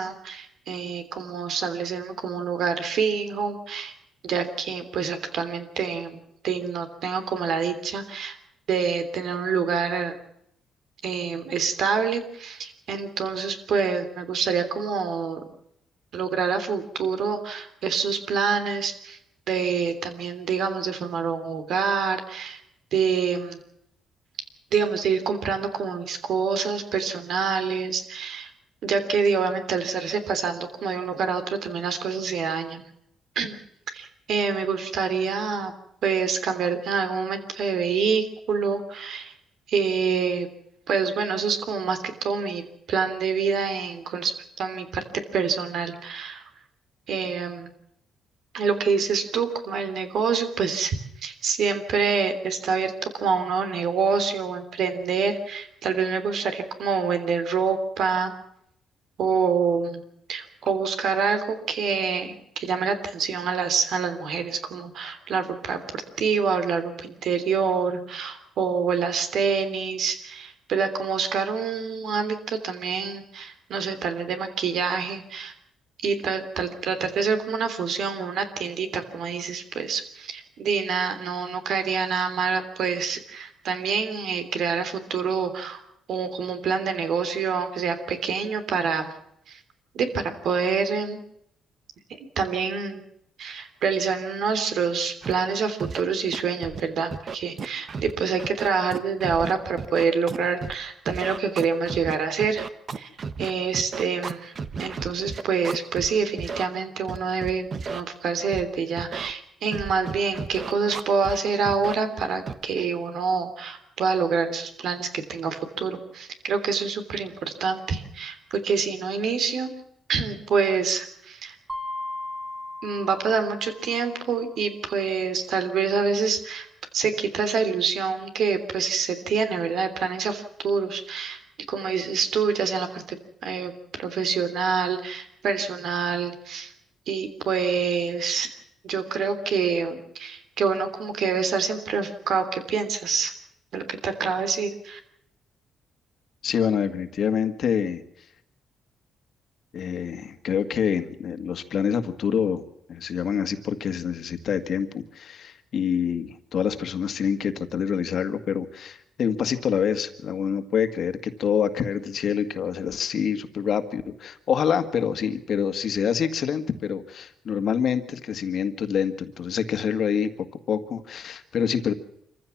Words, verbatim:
eh, como establecerme como un lugar fijo, ya que pues actualmente de- no tengo como la dicha de tener un lugar eh, estable. Entonces, pues me gustaría como lograr a futuro estos planes de también, digamos, de formar un hogar, de, digamos, de ir comprando como mis cosas personales, ya que di, obviamente al estarse pasando como de un lugar a otro también las cosas se dañan. Eh, me gustaría pues cambiar en algún momento de vehículo. Eh, pues bueno, eso es como más que todo mi plan de vida en, con respecto a mi parte personal. Em, lo que dices tú, como el negocio, pues siempre está abierto como a un nuevo negocio o emprender. Tal vez me gustaría como vender ropa o, o buscar algo que, que llame la atención a las, a las mujeres, como la ropa deportiva o la ropa interior o las tenis, ¿verdad? Como buscar un ámbito también, no sé, tal vez de maquillaje y tal, tal- tratar de hacer como una fusión o una tiendita, como dices, pues, Dina, no, no caería nada mal, pues, también eh, crear a futuro un, como un plan de negocio, aunque sea pequeño, para, de, para poder em, también realizar nuestros planes a futuros y sueños, ¿verdad? Porque de, pues hay que trabajar desde ahora para poder lograr también lo que queremos llegar a hacer. Este, entonces, pues, pues sí, definitivamente uno debe como enfocarse desde ya en más bien qué cosas puedo hacer ahora para que uno pueda lograr esos planes que tenga a futuro. Creo que eso es súper importante, porque si no inicio, pues mm, va a pasar mucho tiempo y pues tal vez a veces se quita esa ilusión que pues se tiene, ¿verdad? De planes a futuros. Y como dices tú, ya sea en la parte eh, profesional, personal, y pues yo creo que, que uno como que debe estar siempre enfocado. ¿Qué piensas de lo que te acabo de decir? Sí, bueno, definitivamente eh, creo que eh, los planes a futuro eh, se llaman así porque se necesita de tiempo y todas las personas tienen que tratar de realizarlo, pero de un pasito a la vez, ¿verdad? Uno no puede creer que todo va a caer del cielo y que va a ser así súper rápido. Ojalá, pero sí, pero si se da así, excelente, pero normalmente el crecimiento es lento, entonces hay que hacerlo ahí poco a poco, pero sin perder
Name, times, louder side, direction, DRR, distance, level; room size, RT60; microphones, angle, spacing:
voice 1, 0.0-3.9 4.2-8.4 8.7-10.1 11.0-15.4 16.1-19.2 19.5-22.6 22.9-23.6 24.7-28.5 28.8-32.8 33.3-33.6 33.9-35.7 36.0-39.3 39.7-40.5 40.9-42.6 42.9-45.0 45.3-46.4 47.1-47.7 48.5-58.3 59.2-60.0 60.3-75.5 76.0-85.8 86.1-89.1 89.5-89.6 89.9-91.2 92.2-93.0 93.4-102.7 102.9-103.1 103.4-119.7 120.1-121.6 122.8-126.7 126.9-131.4 131.7-133.2 133.4-133.7 134.0-136.7 137.1-138.5 138.8-143.3 143.7-145.0, right 5 dB, 70° right, 8 dB, 3.2 m, -26 dB
Scratching (performance technique), 95.2-95.3 95.8-96.0 96.3-96.8 97.1-98.1 98.4-100.7 101.1-106.1 106.4-106.6 107.1-108.0 108.5-108.6 109.0-109.3 109.7-111.4 111.7-111.9 112.5-112.6, right 5 dB, 45° right, 1.3 m, -33 dB
Mallet percussion, 121.7-124.3, left 1 dB, 20° right, 2.7 m, -36 dB
voice 2, 146.4-148.0 149.7-152.6 152.9-171.9, left 7 dB, 60° left, 9 dB, 1.9 m, -26 dB
26.0 x 15.0 x 7.3 m, 0.76 s
cardioid pair, 90°, 0 cm